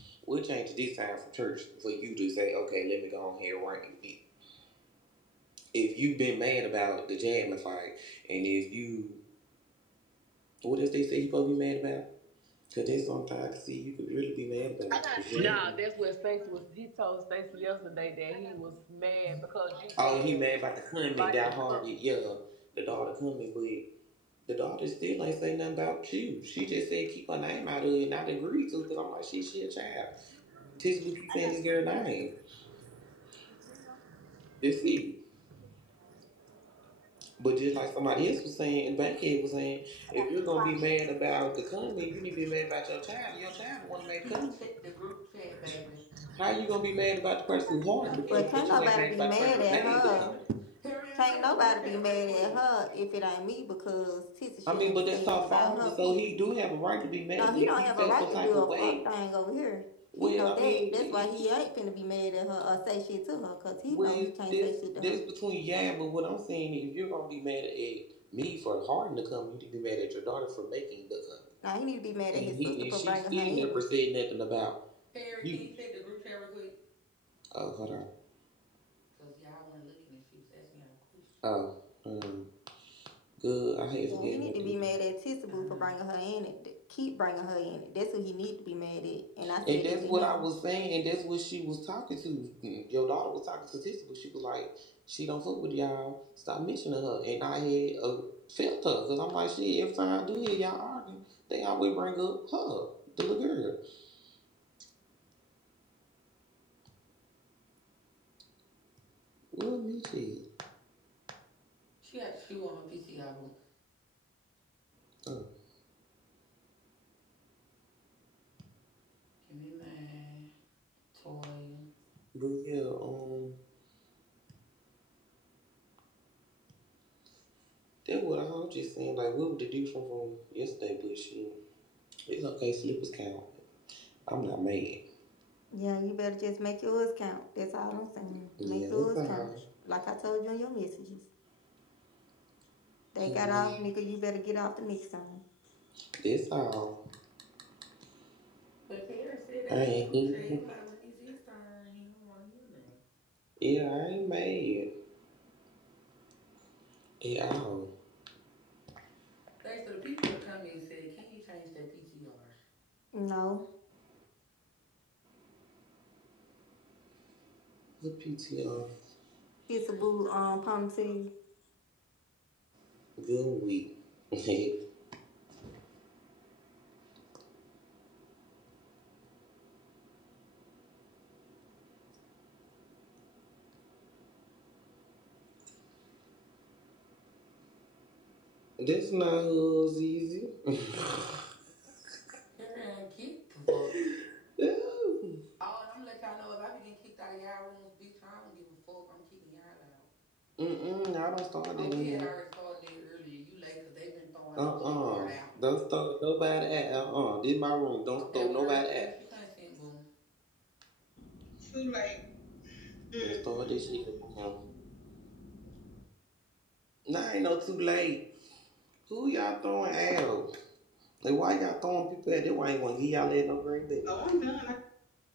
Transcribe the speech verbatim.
What changed this time from church for you to say, okay, let me go on here and rank it? If you've been mad about the Jasmine fight, and if you, what else they say you supposed to be mad about? Because that's something I can see you could really be mad about. Nah, that's what Stacey was, he told Stacey yesterday that he was mad because you Oh, he mad about the comment like got hard. Yeah, the daughter comment, but the daughter still ain't say nothing about you. She just said keep her name out of it, and I agree to it because I'm like, she, she a child. Just what you saying this girl name. That's it. But just like somebody else was saying, and Bankhead was saying, if you're going to be mad about the comment, you need to be mad about your child. Your child want to make comment. The group chat, baby. How you going to be mad about the person who harmed you? But can't nobody be mad at her. Can't nobody be mad at her if it ain't me because Tissy. I mean, but that's our father, so he do have a right to be mad. No, he don't have a right to do a fuck thing over here. Well, know I mean, that. That's why he ain't finna be mad at her or say shit to her, cause he well, know he can't say shit to her. That's between yeah, but what I'm saying is if you're gonna be mad at me for harding the comment, you need to be mad at your daughter for making the comment. Nah, he need to be mad at his and sister he, for bringing her in. She never said nothing about Perry, you. Can you take the group chat real quick? Oh, hold on. Cause y'all weren't looking and she was asking y'all a question. Oh, um, good. I hate yeah, he need to be mad at Tissy Boo for bringing her in it. Keep bringing her in. That's what he need to be mad at. And I said and that's what I was saying, and that's what she was talking to. Your daughter was talking to Tissy, but she was like, she don't fuck with y'all. Stop mentioning her. And I had uh, felt her, because I'm like, shit, every time I do hear y'all argue, they always bring up her, the little girl. What me shit? She had she on her P C album. Oh. Give me my toy. But yeah, um, that's what I was just saying. Like, what would the difference from yesterday? But shit, it's okay. Slippers count. I'm not mad. Yeah, you better just make yours count. That's all I'm saying. Make yeah, yours count. Like I told you in your messages. They got mm-hmm. off, nigga. You better get off the next time. That's all. But parents said that I ain't his turn. He don't want to hear that. Yeah, I ain't mad. Yeah. Thanks to the people who come in and said, can you change that P T R? No. The P T R. It's a boo um ponytail. Good week. That's not who's easy. Mm-mm, I don't start that in here. I already started it earlier. You late because they've been throwing uh-uh. out. Don't throw nobody at. Uh-uh. This is my room. Don't okay, throw nobody at. Too late. Don't throw this shit at him. Nah, ain't no too late. Who y'all throwing out? Like, why y'all throwing people at? That why ain't want to give y'all that no green thing. Oh, I'm done. I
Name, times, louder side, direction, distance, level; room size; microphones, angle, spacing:
voice 1, 0.0-4.1 4.4-4.6 5.7-9.2 10.6-12.0 12.7-15.7 19.3-19.4 20.0-22.4 22.8-23.8 24.5-30.4 30.7-32.7 33.3-33.5 34.6-35.1 37.4-44.5 45.7-45.8 46.4-48.4 48.7-50.3 54.7-59.0 60.2-61.3 63.9-64.7 65.0-68.0 68.3-71.4 72.3-74.7 75.4-75.6 77.5-78.1 81.4-81.7 82.0-82.5 82.8-83.1 83.4-84.8 89.4-96.1 96.4-101.2 101.5-102.9 103.2-104.2 109.5-110.4 115.3-115.5 122.3-123.5 128.1-131.5 132.3-133.4 133.9-135.0 138.6-139.6 143.2-143.8 145.9-147.0 147.6-147.7 148.0-148.3 149.7-150.6 153.6-154.9 157.2-157.9 168.0-168.9 173.2-173.9 174.3-174.7 175.5-176.0 179.6-179.7 181.7-181.8 187.6-187.7 188.8-191.6 192.0-192.4 193.7-194.2 194.6-195.4 200.6-202.3 204.6-209.1 213.2-214.5 217.1-218.6 219.1-220.6 221.2-224.1, right 2 dB, 20° right, 0.5 m, -33 dB
voice 2, 14.6-20.5 21.2-21.8 30.5-30.9 31.3-31.5 32.6-34.6 35.5-35.7 36.0-37.5 40.1-40.3 40.6-40.8 42.1-42.5 43.0-44.2 46.2-46.4 46.9-47.1 47.7-47.8 48.0-48.5, right 5 dB, 80° right, 0.4 m, -37 dB
voice 3, 44.2-46.0 48.0-49.0 49.4-50.4 50.8-52.5 75.1-76.7 79.1-81.3 85.5-85.9 112.0-113.5 119.5-120.6 121.1-121.8 148.9-153.0 159.6-162.6 192.6-193.9 195.6-200.0 201.7-205.5 208.2-210.0, right 1 dB, ahead, 1.5 m, -45 dB
voice 4, 48.3-50.4 51.2-56.4 57.4-59.8 60.2-65.2 71.6-73.8 84.1-90.4 135.7-139.5 139.8-141.2 143.1-145.4 163.1-163.7 169.7-171.3, left 4 dB, 80° left, 0.5 m, -32 dB
voice 5, 211.2-216.0 224.0-224.7, left 2 dB, 40° left, 0.9 m, -39 dB
4.7 x 2.5 x 3.9 m
head